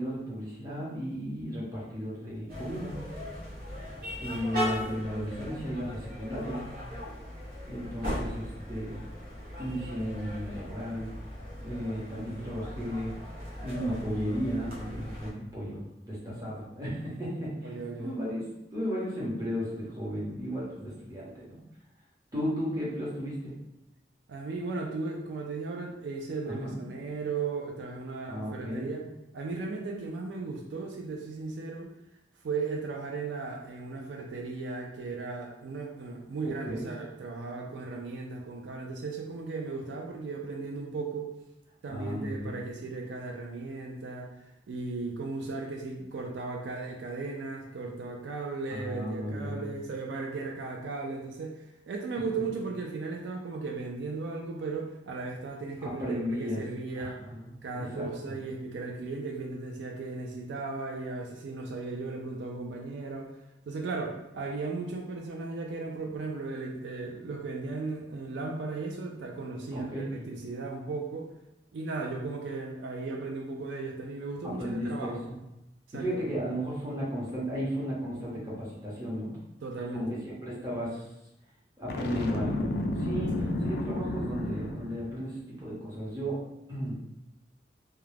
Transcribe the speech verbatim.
de publicidad y repartidor de comida en la adolescencia y la secundaria. Entonces este, inicié en laboral, eh, también trabajé en una pollería, un pollo destazado. tuve, varios, tuve varios empleos de joven, igual pues de estudiante, ¿no? ¿Tú, tú qué empleos tuviste? A mí, bueno, tuve, como te dije ahora, hice de mesonero, trabajé en una ah, ferretería. Okay. A mí realmente el que más me gustó, si te soy sincero, fue el trabajar en, la, en una ferretería que era una, muy grande, okay. O sea, trabajaba con herramientas, con cables, entonces eso como que me gustaba porque iba aprendiendo un poco también ah, de para qué sirve cada herramienta y cómo usar, que si cortaba cadenas, cortaba cables, ah, vendía cables, sabía para qué era cada cable, entonces esto me gustó mucho porque al final estaba como que vendiendo algo, pero a la vez estaba, tenías que aprender qué servía cada Exacto. cosa y explicar al cliente, el cliente te decía qué necesitaba y a veces si no sabía yo le preguntaba a un compañero. Entonces claro, había muchas personas allá que eran, por, por ejemplo, el, eh, los que vendían lámparas y eso, conocían okay. electricidad un poco y nada, yo como que ahí aprendí un poco de ellos también, me gustó mucho el trabajo. Fíjate que a lo mejor fue una constante, ahí fue una constante capacitación, ¿no? Totalmente. Como que siempre estabas aprendiendo algo. Sí, sí, hay trabajos donde, donde aprendes ese tipo de cosas. Yo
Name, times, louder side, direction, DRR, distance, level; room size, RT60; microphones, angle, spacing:
voice 1, 0.0-3.0 4.1-6.7 7.6-9.0 9.6-11.1 11.6-13.1 13.6-18.4 18.7-21.6 22.3-23.6 26.5-26.7 28.3-28.9 36.6-36.9 41.9-42.6 48.7-49.7 52.1-52.5 55.8-56.6 57.0-58.1 69.7-70.1 74.4-75.4 75.9-79.4 79.9-81.0 81.8-82.7 83.0-86.4 86.7-87.0, equal, 20° right, -7 dB, 0.8 m, -34 dB
sound 1, 2.5-15.3, equal, 55° right, 0.7 m, -38 dB
voice 2, 17.6-18.2 24.3-29.1 29.3-31.9 32.4-41.3 41.8-44.3 44.7-57.2 57.6-63.3 63.7-71.3 71.7-75.2 75.9-76.3 79.6-80.1 83.3-83.5, right 3 dB, 80° right, 1 dB, 0.4 m, -36 dB
Boom, 81.9-85.1, left 1 dB, 60° left, 0.3 m, -31 dB
2.3 x 2.1 x 3.2 m, 0.90 s
head